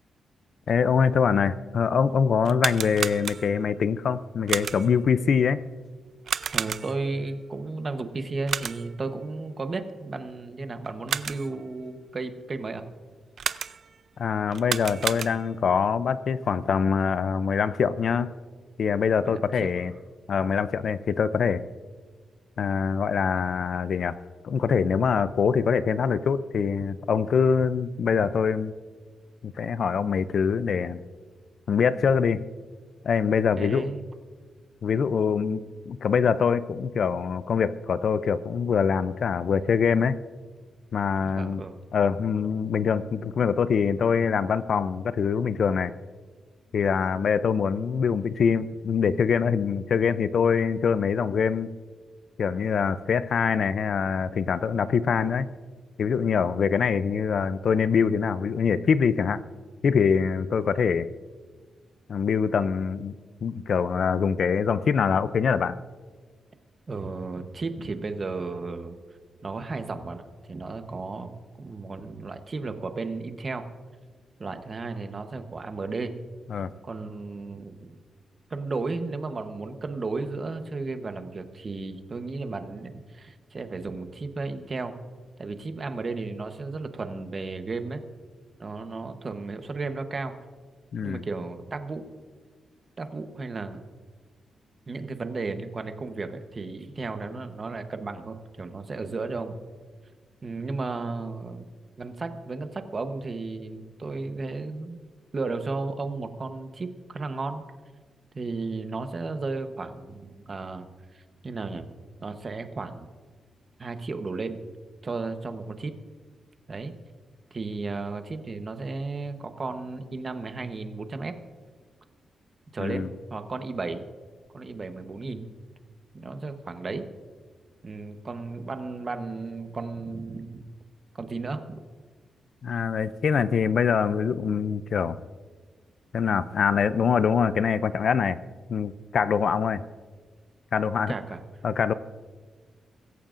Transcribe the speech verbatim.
Ê, ông ơi tôi bảo này, ờ, ông ông có dành về mấy cái máy tính không? Mấy cái kiểu build pi xi ấy. Ừ, tôi cũng đang dùng pê xê ấy, thì tôi cũng có biết bạn như nào bạn muốn build cây cây mới à? À, bây giờ tôi đang có budget khoảng tầm uh, mười lăm triệu nhá. Thì à, bây giờ tôi có mười lăm triệu. thể uh, mười lăm triệu đây thì tôi có thể à, gọi là gì nhỉ? Cũng có thể nếu mà cố thì có thể thêm thắt được chút thì ông cứ bây giờ tôi sẽ hỏi ông mấy thứ để ông biết trước đi. Đây bây giờ ví dụ Thế ví dụ kiểu bây giờ tôi cũng kiểu công việc của tôi kiểu cũng vừa làm cả vừa chơi game ấy mà ờ ừ. ở bình thường công việc của tôi thì tôi làm văn phòng các thứ bình thường này thì là bây giờ tôi muốn build một vị trí để chơi game nữa thì chơi game thì tôi chơi mấy dòng game kiểu như là xê ét hai này hay là thỉnh thoảng tôi cũng đá FIFA nữa ấy. Thì ví dụ nhiều về cái này thì như là tôi nên build thế nào ví dụ như là chip đi chẳng hạn chip thì tôi có thể build tầm kiểu là dùng cái dòng chip nào là ok nhất là bạn. Ừ, chip thì bây giờ nó có hai dòng mà thì nó có một loại chip là của bên Intel, loại thứ hai thì nó sẽ của a em đê. Ờ. Còn cân đối, nếu mà bạn muốn cân đối giữa chơi game và làm việc thì tôi nghĩ là bạn sẽ phải dùng chip Intel, tại vì chip a em đê thì nó sẽ rất là thuần về game ấy, nó nó thường hiệu suất game nó cao, nhưng mà Ừ. kiểu tác vụ tác vụ hay là những cái vấn đề liên quan đến công việc ấy, thì Intel nó nó là cân bằng hơn, kiểu nó sẽ ở giữa cho ông. Ừ, nhưng mà ngân sách với ngân sách của ông thì tôi sẽ lựa được cho ông một con chip khá là ngon, thì nó sẽ rơi khoảng à, như nào nhỉ, nó sẽ khoảng hai triệu đổ lên cho cho một con chip đấy. Thì uh, chip thì nó sẽ có con i năm mười hai nghìn bốn trăm F trở lên, Ừ. hoặc con i bảy, con i bảy mười bốn nghìn, nó sẽ khoảng đấy. Ừ, còn ban ban con con gì nữa? À đấy chip này thì bây giờ ví dụ kiểu xem nào à đấy đúng rồi đúng rồi cái này quan trọng nhất này. Ừ, card đồ họa ông ơi card đồ họa Cả cả ở card đồ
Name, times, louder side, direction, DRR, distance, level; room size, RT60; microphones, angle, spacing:
voice 1, 0.7-5.6 14.2-18.3 18.8-19.9 20.3-21.6 22.6-24.2 24.4-28.7 29.4-31.0 31.7-32.4 33.0-33.9 34.8-40.2 40.9-41.6 41.9-45.9 46.7-51.7 52.4-55.5 56.0-59.4 59.8-61.1 62.1-65.8 76.5-76.7 90.9-91.2 122.8-123.1 132.6-135.2 136.1-138.4 138.7-139.8 140.7-141.1 141.6-141.9, left 6 dB, 50° left, 14 dB, 0.4 m, -24 dB
sound 1, 2.4-3.7 4.5-5.0 6.3-7.1 8.5-9.0 10.8-11.6 13.4-14.0 14.5-15.7, right 7 dB, 55° right, 0.4 m, -31 dB
voice 2, 6.5-12.8 19.2-19.7 33.6-34.1 41.2-41.8 66.9-69.0 69.4-71.3 71.6-73.7 74.4-76.1 76.8-78.0 78.5-84.9 85.4-88.0 88.6-90.3 91.0-92.1 93.0-93.8 94.9-99.6 100.4-101.7 102.0-105.0 105.3-107.6 108.3-110.9 111.1-111.9 112.2-113.1 113.8-114.6 115.0-115.9 116.7-116.9 117.5-121.3 122.7-124.1 124.5-125.5 126.1-127.0 127.8-130.6 131.1-131.8 141.1-141.4, right 3 dB, 30° right, 7 dB, 1.0 m, -34 dB
24.0 x 14.5 x 2.5 m, 1.5 s
wide cardioid pair, 160°, 0 cm